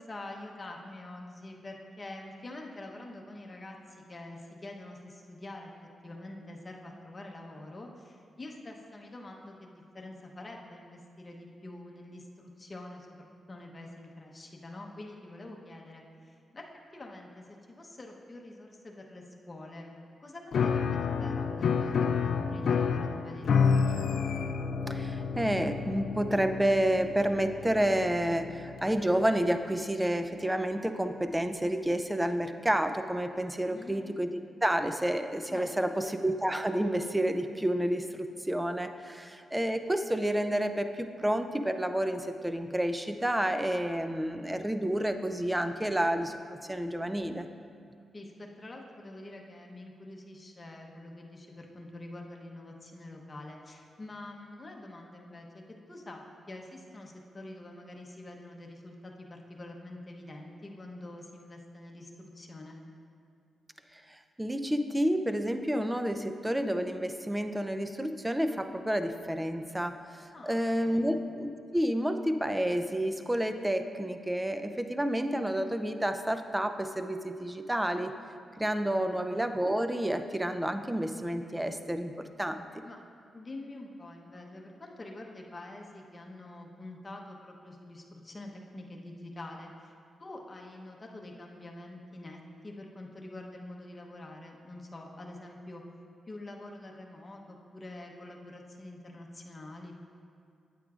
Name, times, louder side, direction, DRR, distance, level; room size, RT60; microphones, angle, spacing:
voice 1, 0.0-5.7 6.0-16.6 16.9-19.9 20.2-24.0 33.7-34.0 35.5-35.9 48.1-55.6 55.9-56.2 56.5-62.8 70.3-71.1 78.9-79.2 82.8-83.0 83.3-89.9 90.2-95.8 96.3-99.9, left 2 dB, 35° left, 0 dB, 0.9 m, -46 dB
Piano, 20.5-29.0, left 6 dB, 70° left, 0.3 m, -30 dB
voice 2, 24.9-47.5 64.1-78.1 78.6-82.6, right 1 dB, 10° right, 8 dB, 0.5 m, -30 dB
8.8 x 8.4 x 2.4 m, 2.4 s
supercardioid pair, 55°, 0 cm